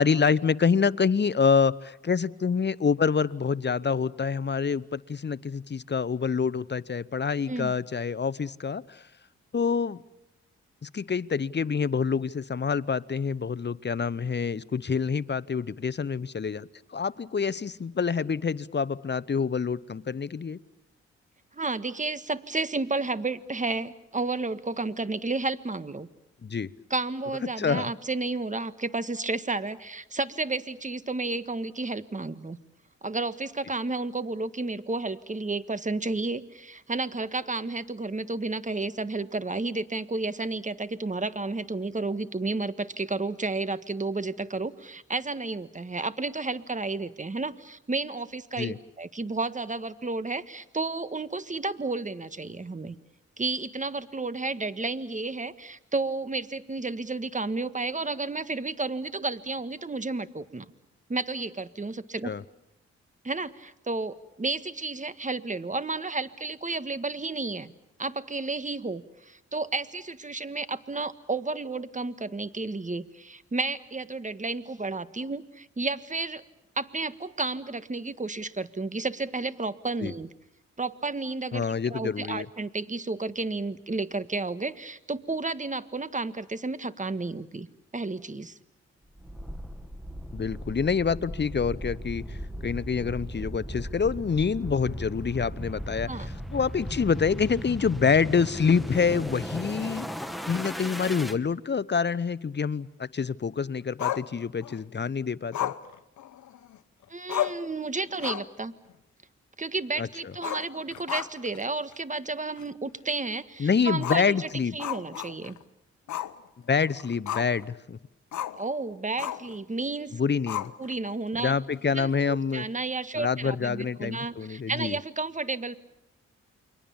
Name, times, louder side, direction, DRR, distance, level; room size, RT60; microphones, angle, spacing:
voice 1, 0.0-9.0 9.5-10.0 10.8-20.6 26.4-26.7 27.6-27.9 48.6-48.8 62.2-62.4 80.0-80.1 81.5-82.5 90.3-96.1 96.5-100.1 100.5-105.7 110.0-110.1 113.6-114.7 116.7-118.0 120.1-120.7 121.4-122.6 123.1-125.0, left 5 dB, 35° left, 18 dB, 0.9 m, -26 dB
voice 2, 21.5-26.1 26.9-32.6 33.0-52.9 53.4-60.7 61.1-62.3 63.2-67.7 68.0-76.4 76.8-80.3 80.8-87.7 87.9-88.6 96.1-96.3 107.1-108.7 109.6-115.6 118.6-120.1 120.8-121.5 121.9-125.8, right 3 dB, 25° right, 13 dB, 1.6 m, -32 dB
sound 1, 89.1-101.4, equal, ahead, 1.9 m, -37 dB
Growling, 104.0-104.8 105.5-106.8 107.0-107.1 107.3-107.7 108.1-108.6 108.9-109.0 110.3-111.6 111.9-112.0 112.6-112.7 114.0-115.6 116.1-116.4 116.7-117.6 118.3-118.6 119.2-119.5 120.5-121.1, left 12 dB, 75° left, 1.0 m, -33 dB
29.0 x 23.5 x 7.2 m, 0.88 s
supercardioid pair, 45°, 29 cm